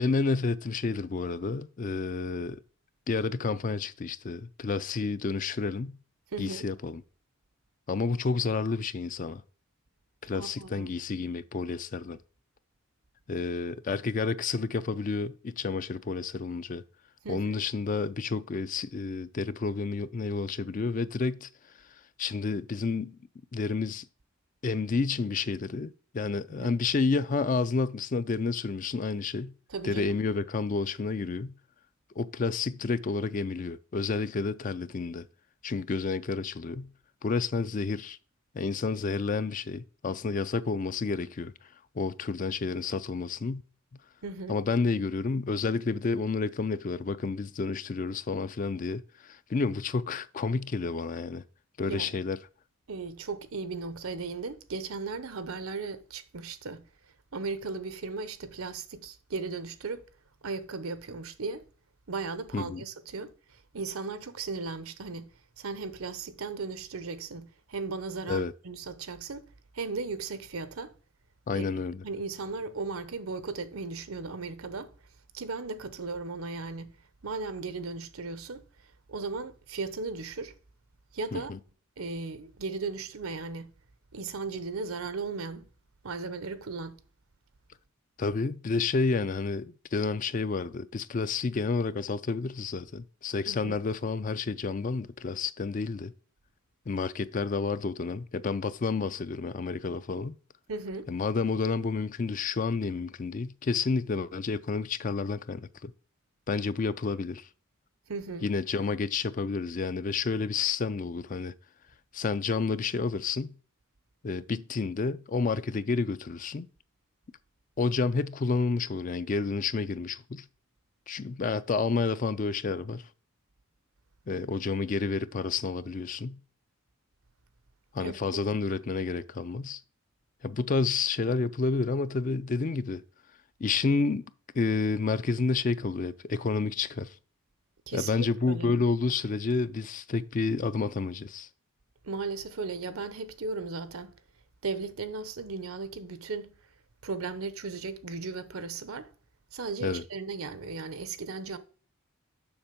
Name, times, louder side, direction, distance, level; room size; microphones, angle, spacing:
voice 1, 0.0-2.6 3.1-6.0 6.4-7.0 7.9-9.4 10.2-12.2 13.3-16.8 17.3-21.5 22.2-23.2 23.5-24.1 24.6-29.5 29.8-31.6 32.2-35.3 35.6-36.9 37.2-38.2 38.5-41.5 42.0-43.6 44.5-51.4 51.8-52.4 62.5-62.8 68.3-68.5 71.5-72.0 81.3-81.6 88.2-96.1 96.9-100.4 101.1-105.9 106.5-107.5 108.4-111.5 112.1-113.6 114.2-116.7 117.8-120.5 121.1-123.1 124.3-126.4 127.9-129.8 130.4-133.0 133.6-134.2 134.5-137.2 137.9-141.5 149.8-150.0, left 4 dB, 40° left, 0.4 m, -30 dB
voice 2, 6.3-6.7 10.3-10.9 17.2-17.6 26.5-26.7 29.7-30.2 44.2-44.5 51.8-52.1 52.9-56.8 57.3-60.0 60.4-61.6 62.1-63.3 63.7-65.3 65.6-69.5 69.7-70.9 71.5-71.7 72.0-74.9 75.3-76.9 77.2-78.7 79.1-80.5 81.1-81.5 82.0-83.7 84.1-85.7 86.0-87.0 93.5-93.8 100.7-101.1 108.1-108.5 128.0-128.1 137.9-138.7 142.0-144.1 144.6-146.5 147.0-149.1 149.5-151.6, right 4 dB, 85° right, 0.9 m, -36 dB
7.1 x 6.2 x 5.1 m
head